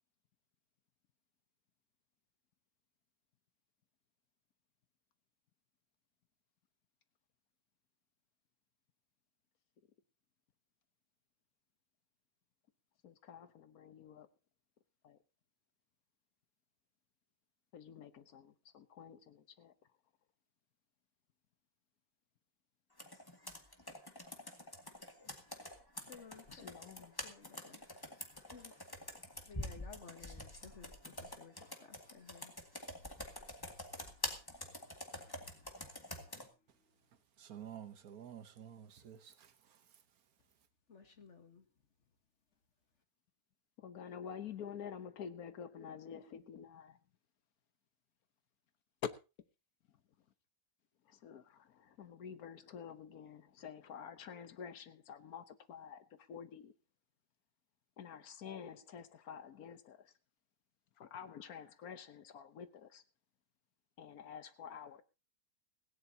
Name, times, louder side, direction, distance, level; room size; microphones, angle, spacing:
voice 1, 13.0-14.3 15.0-15.2 17.7-19.7 26.5-27.2 43.8-47.0 51.1-56.7 58.0-60.1 61.0-63.0 64.0-65.0, left 7 dB, 85° left, 1.5 m, -49 dB
Computer keyboard, 23.0-36.5, left 1 dB, 15° left, 1.8 m, -47 dB
voice 2, 26.0-26.8 27.2-27.8 28.5-28.7 29.0-32.5 40.9-41.7, left 5 dB, 55° left, 1.7 m, -56 dB
voice 3, 37.4-39.5, right 9 dB, 85° right, 1.5 m, -50 dB
17.0 x 16.5 x 2.8 m
omnidirectional pair, 1.5 m